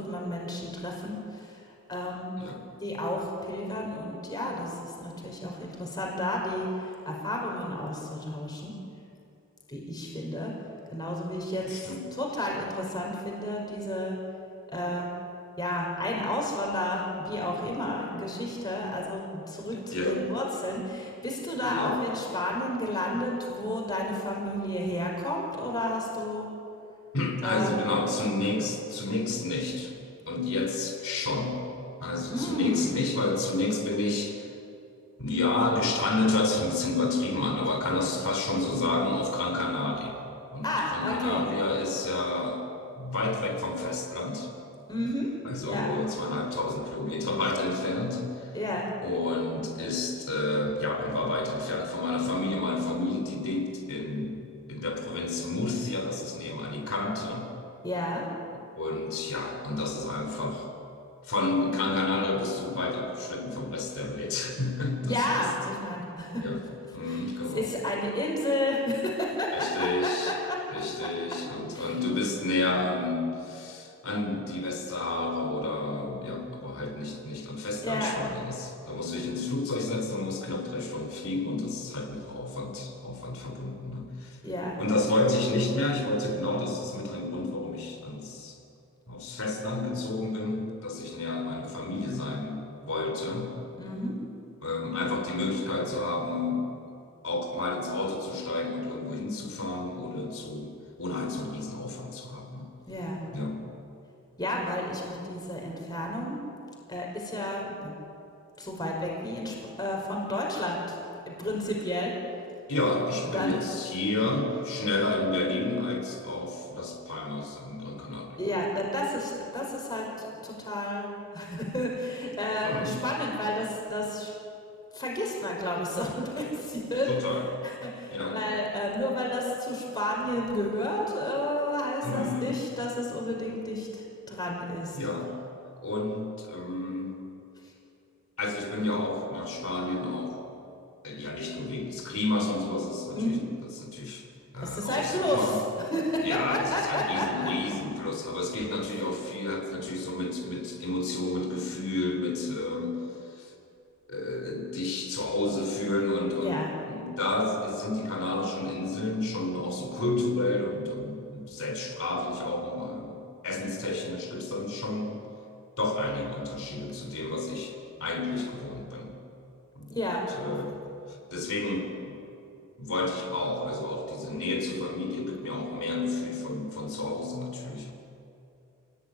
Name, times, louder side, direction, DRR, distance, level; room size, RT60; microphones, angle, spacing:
voice 1, 0.0-1.6 1.9-2.4 2.8-8.7 9.7-10.5 10.9-14.2 14.7-15.1 15.6-26.5 27.4-27.7 32.3-32.9 38.0-38.1 40.6-41.4 44.9-45.3 45.6-45.9 48.5-48.9 57.8-58.3 65.0-66.5 66.8-66.9 67.5-71.1 71.7-71.9 77.8-78.2 84.4-84.8 93.8-94.1 102.9-103.2 104.4-106.4 106.9-107.9 108.6-111.0 111.3-112.1 113.3-113.5 118.4-121.1 121.3-124.3 124.9-135.0 143.1-143.4 144.6-145.5 145.9-147.5 156.4-156.7 169.9-170.6, left 1 dB, 20° left, -1 dB, 5.3 m, -31 dB
voice 2, 11.7-12.2 19.7-20.4 21.6-22.0 27.1-29.9 30.3-31.6 32.0-34.5 35.2-40.2 40.5-42.6 43.0-44.5 45.4-48.5 49.0-54.4 54.7-57.5 58.8-60.7 61.2-65.5 66.4-66.6 66.9-67.7 69.5-70.4 70.7-84.4 84.8-88.6 89.1-93.6 94.6-96.7 97.2-100.7 101.0-102.7 103.3-103.6 112.7-118.4 122.6-123.0 127.1-127.5 128.1-128.4 132.0-132.7 134.9-135.3 135.8-137.2 138.4-140.3 141.0-143.3 143.8-144.2 144.5-145.6 146.2-153.0 153.4-153.5 154.1-165.2 165.8-167.7 168.0-169.1 169.8-169.9 170.3-170.8 171.3-172.2 172.8-177.9, left 2 dB, 85° left, 3 dB, 3.7 m, -30 dB
28.5 x 18.5 x 9.8 m, 2.7 s
head